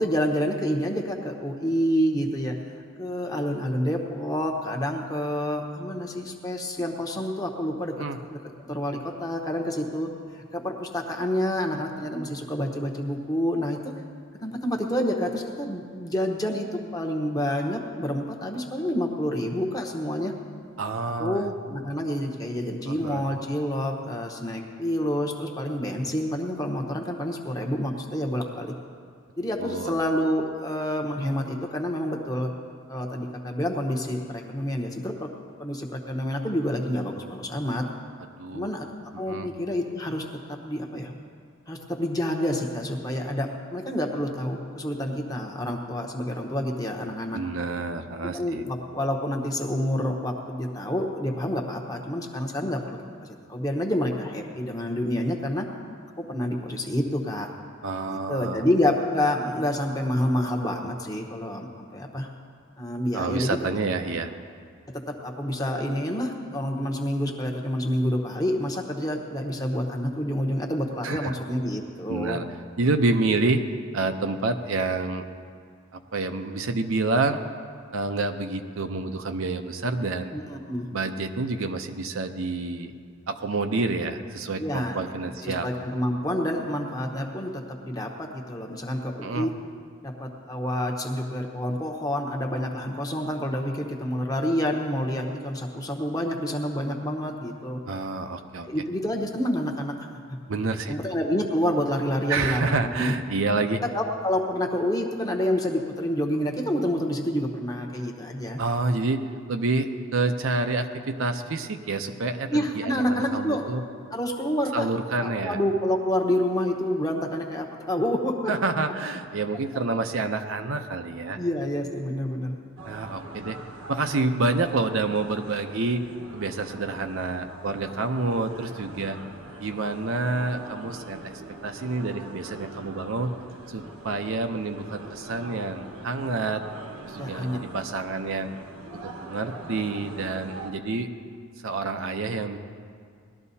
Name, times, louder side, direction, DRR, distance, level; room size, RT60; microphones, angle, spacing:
voice 1, 0.0-2.6 3.0-7.9 8.3-8.4 8.6-13.9 14.4-20.3 21.2-28.7 29.4-32.5 32.9-35.3 35.6-37.8 38.5-38.9 39.2-41.1 41.7-47.4 48.3-55.7 56.2-57.5 58.1-62.3 62.8-63.6 65.1-72.4 80.3-80.9 84.6-85.1 85.4-89.5 90.0-97.8 98.6-99.9 100.9-103.1 103.9-108.6 112.5-113.7 114.1-114.9 115.2-118.4 121.3-122.6 137.2-137.6, equal, 15° left, 1 dB, 1.0 m, -28 dB
voice 2, 20.8-21.5 22.8-23.2 29.6-29.9 38.4-38.8 39.3-39.5 47.3-48.6 57.8-58.6 63.1-64.3 71.0-71.3 72.1-72.4 72.8-73.6 73.9-75.2 75.9-77.4 77.9-80.3 80.9-82.9 83.3-85.7 89.2-89.5 97.9-98.7 100.5-101.0 102.3-103.8 108.6-109.2 109.5-113.8 114.7-115.6 118.5-121.4 122.8-123.6 123.9-126.0 126.3-129.2 129.6-131.3 131.6-133.3 133.7-136.6 137.1-138.5 138.9-141.1 141.6-142.6, right 3 dB, 65° right, 7 dB, 0.6 m, -28 dB
sound 1, 122.8-140.7, right 2 dB, 85° right, 1.4 m, -42 dB
19.0 x 12.5 x 2.8 m, 2.1 s
head